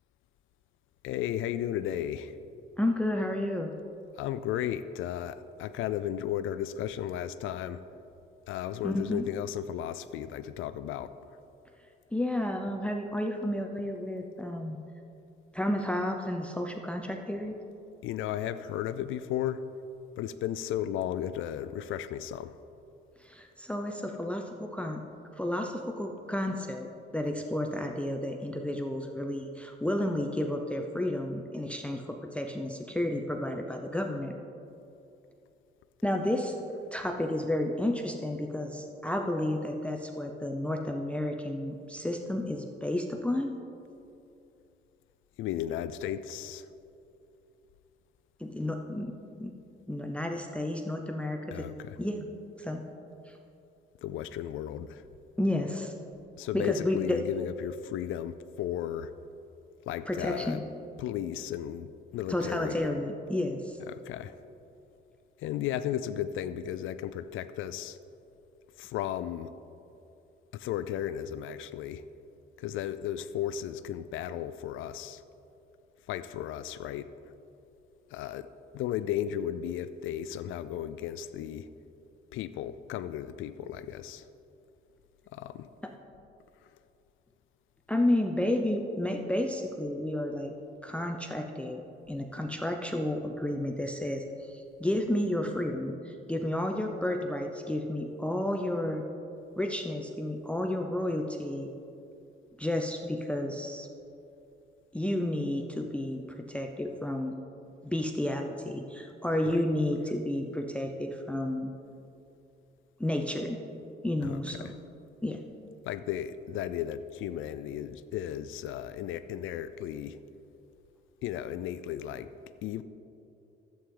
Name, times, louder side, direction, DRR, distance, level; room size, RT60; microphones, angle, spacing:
voice 1, 1.0-2.3 4.2-7.8 8.5-11.1 18.0-19.6 20.2-22.6 45.4-46.7 51.5-52.0 54.0-55.0 56.4-59.1 59.9-60.6 61.0-62.9 63.9-64.3 65.4-68.0 68.8-69.5 70.5-72.0 72.6-75.2 76.1-77.1 78.1-81.7 82.3-84.3 85.3-85.7 109.4-109.6 114.2-114.7 115.8-120.2 121.2-122.3 122.6-122.8, left 11 dB, 85° left, 12 dB, 0.4 m, -34 dB
voice 2, 2.8-3.7 8.8-9.3 12.1-14.8 15.5-17.6 23.2-25.0 25.4-26.9 27.1-34.3 36.0-36.5 36.9-43.5 48.4-49.1 49.4-49.5 49.9-51.7 52.0-52.3 52.6-52.8 53.3-53.4 55.4-55.9 56.5-57.2 60.1-60.6 62.3-63.8 85.8-85.9 87.9-90.5 90.8-91.8 92.1-99.0 99.6-101.7 102.6-103.9 104.9-107.4 107.8-111.7 113.0-113.6 114.0-114.7 115.2-115.4, left 1 dB, 5° left, 3 dB, 0.6 m, -31 dB
11.0 x 8.4 x 3.8 m, 2.7 s
cardioid pair, 90°, 20 cm